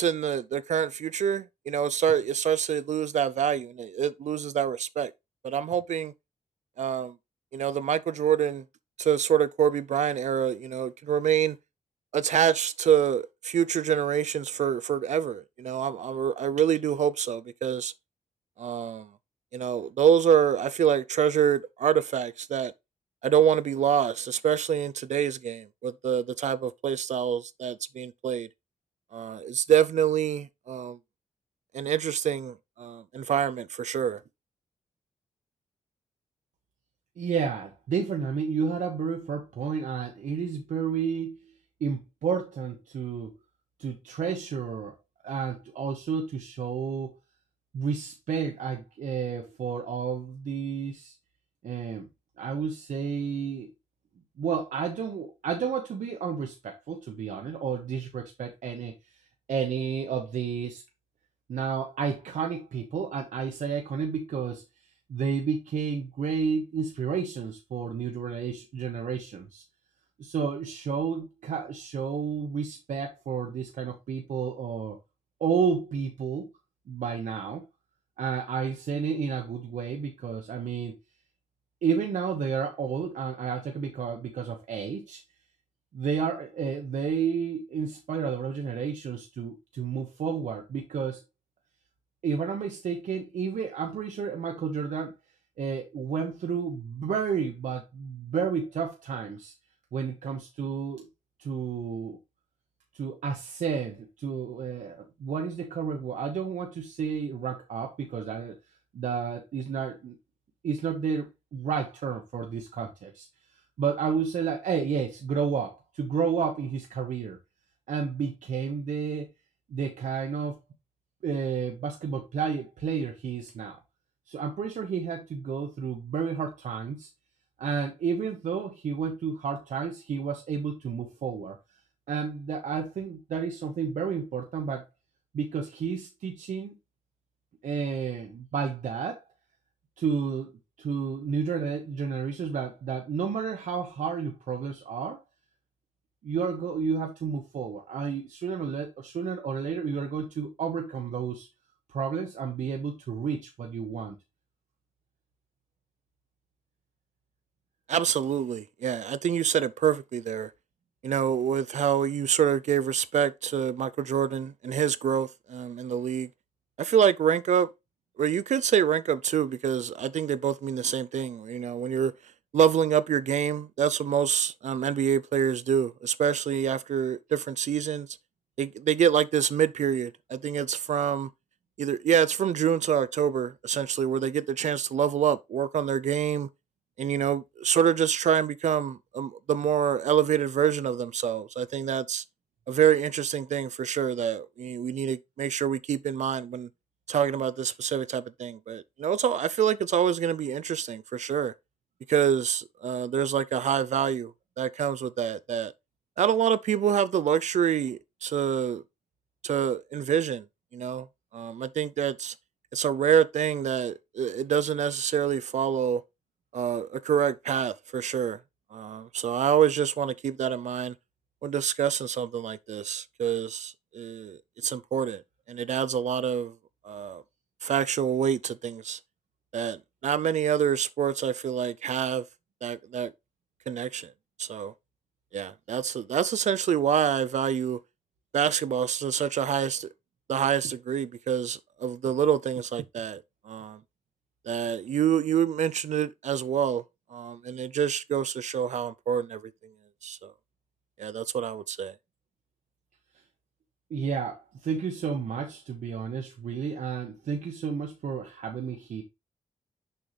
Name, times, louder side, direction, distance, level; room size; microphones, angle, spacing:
voice 1, 0.0-5.1 5.4-6.1 6.8-7.1 7.5-8.6 9.0-11.6 12.1-17.9 18.6-19.1 19.5-22.7 23.2-28.5 29.1-31.0 31.7-34.2 157.9-160.5 161.0-166.3 166.8-167.7 168.2-172.1 172.5-178.1 178.6-181.3 181.8-186.5 187.0-192.2 192.7-196.7 197.1-201.5 202.1-204.3 204.6-205.7 206.2-208.8 209.4-210.4 210.7-211.1 211.3-212.3 212.7-216.0 216.5-218.4 218.7-220.9 221.4-225.2 225.5-226.5 226.8-227.2 227.6-229.0 229.5-232.2 232.6-233.1 233.7-234.1 234.4-234.7 235.3-237.8 238.3-239.9 240.3-243.8 244.5-246.8 247.1-249.4 250.0-250.3 251.0-251.9, right 9 dB, 65° right, 0.4 m, -26 dB
voice 2, 37.2-41.5 41.8-43.3 43.8-44.9 45.2-47.1 47.7-51.1 51.6-52.1 52.4-53.7 54.4-58.9 59.5-60.8 61.5-64.6 65.1-69.6 70.2-75.0 75.4-76.5 76.9-77.6 78.2-81.0 81.8-85.2 85.9-91.2 92.2-95.1 95.6-99.5 99.9-101.1 101.4-102.2 102.9-108.6 108.9-110.2 110.6-113.3 113.8-117.4 117.9-119.3 119.7-120.6 121.2-123.8 124.3-127.1 127.6-131.6 132.1-134.8 135.3-136.7 137.6-139.2 140.0-140.5 140.8-145.2 146.2-151.5 151.9-154.1 253.9-259.0, right 6 dB, 85° right, 1.1 m, -31 dB
6.9 x 5.5 x 3.2 m
cardioid pair, 95°, 13 cm